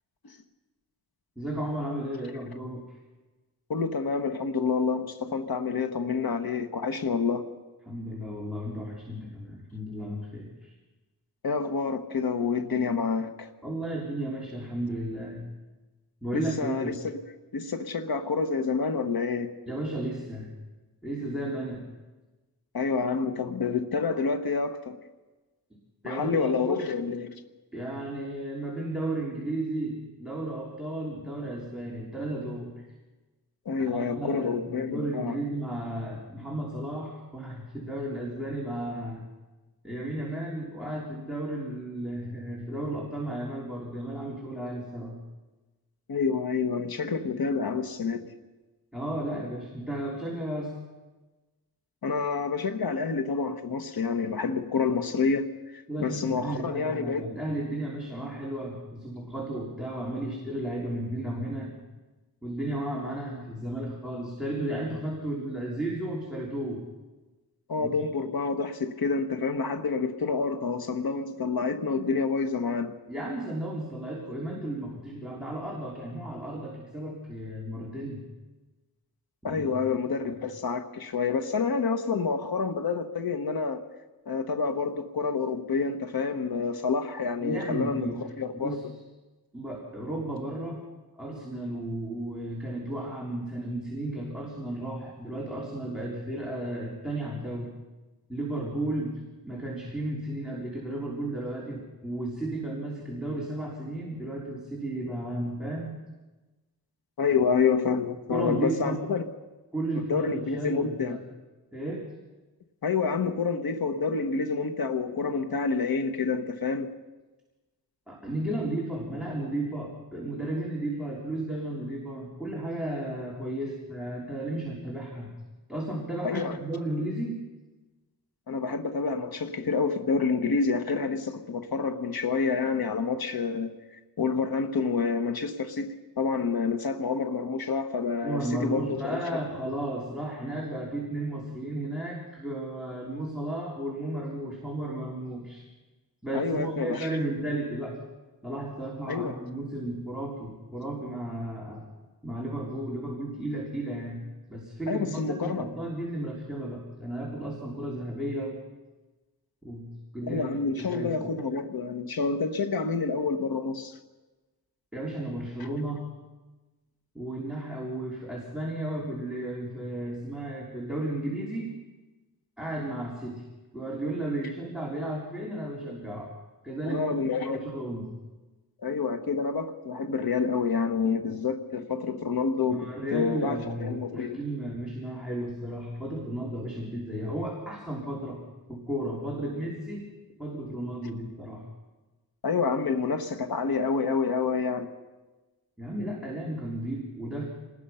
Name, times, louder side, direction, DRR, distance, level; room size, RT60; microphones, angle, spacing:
voice 1, 1.4-3.0 7.9-10.7 13.6-15.5 16.2-16.9 19.7-20.5 21.0-21.8 26.0-26.9 27.7-32.7 33.8-39.3 39.8-45.2 48.9-50.8 55.9-61.7 62.4-66.8 67.8-68.0 73.1-78.2 79.4-79.7 87.4-88.2 88.5-88.8 89.5-90.8 91.1-97.7 98.3-99.1 99.4-106.0 108.3-109.0 109.7-111.2 111.7-112.0 118.1-125.3 125.7-127.4 138.2-145.6 146.2-148.0 148.4-151.9 152.2-154.2 154.5-158.6 159.6-160.4 160.8-161.1 164.9-166.1 167.2-171.7 172.6-173.4 173.7-176.3 176.6-178.1 182.7-190.1 190.4-191.7 195.8-197.5, right 1 dB, ahead, -3 dB, 3.6 m, -34 dB
voice 2, 3.7-7.5 11.4-13.5 16.3-17.1 17.5-19.5 22.7-25.0 26.0-27.3 33.6-35.4 46.1-48.2 52.0-55.5 55.7-57.2 67.7-72.9 79.4-83.8 84.3-88.8 107.2-109.3 110.1-111.2 112.8-116.9 126.2-126.6 128.5-133.7 134.2-139.4 146.3-147.1 149.1-149.4 154.9-155.6 160.2-163.9 176.9-177.6 178.8-184.4 192.4-194.9, left 5 dB, 75° left, 6 dB, 1.3 m, -28 dB
27.0 x 20.0 x 5.7 m, 1.2 s
wide cardioid pair, 135°, 37 cm